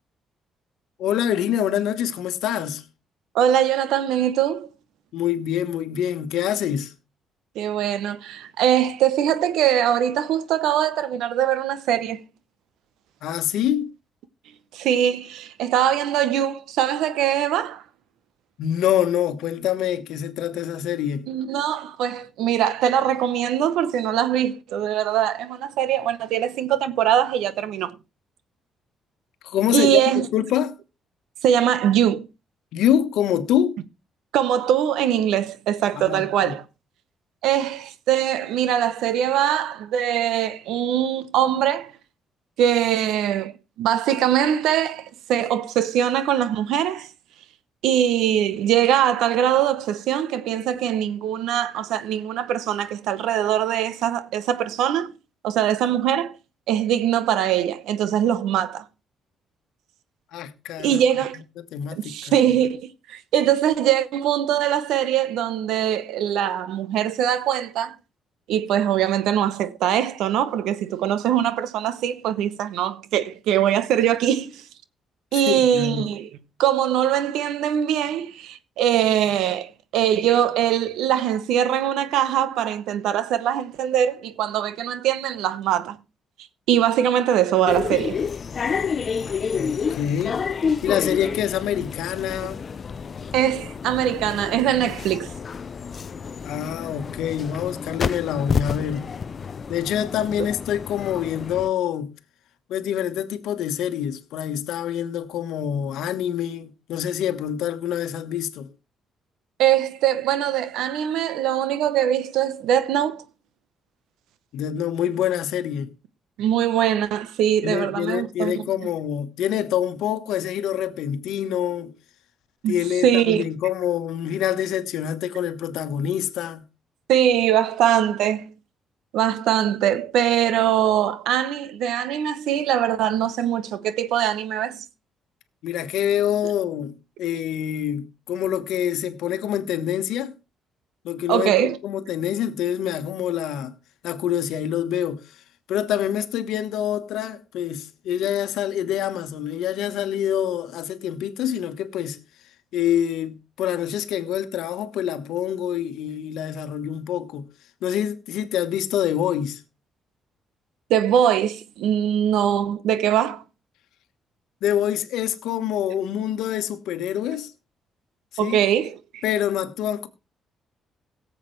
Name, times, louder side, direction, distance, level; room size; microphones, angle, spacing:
voice 1, 1.0-2.8 5.1-6.9 13.2-13.9 18.6-21.3 29.4-30.0 30.3-30.7 32.7-33.8 35.9-36.5 60.3-61.0 61.7-62.0 62.3-62.4 75.3-76.1 89.5-90.4 90.8-92.6 96.4-99.1 99.7-102.1 102.7-108.7 114.5-115.9 117.6-121.9 122.7-126.6 135.6-140.3 141.0-143.7 144.0-145.4 145.7-152.2 152.7-157.5 157.8-159.6 164.6-167.5 168.3-168.6 169.2-170.1, left 10 dB, 85° left, 1.1 m, -26 dB
voice 2, 3.3-4.7 7.5-12.2 14.7-17.8 21.3-28.0 29.7-30.3 31.4-32.3 34.3-36.6 37.4-41.9 42.6-43.5 43.8-47.1 47.8-55.1 55.4-56.3 56.7-58.9 60.8-61.4 61.9-67.9 68.5-74.6 75.3-76.3 76.6-86.0 86.7-88.2 93.3-95.3 109.6-113.2 116.4-118.5 122.6-122.7 123.0-123.5 127.1-128.4 129.1-134.9 141.3-141.8 160.9-163.4 168.4-169.2, right 10 dB, 90° right, 0.8 m, -22 dB
sound 1, 87.7-101.7, left 6 dB, 45° left, 0.5 m, -29 dB
17.5 x 7.4 x 3.2 m
cardioid pair, 90°, 0 cm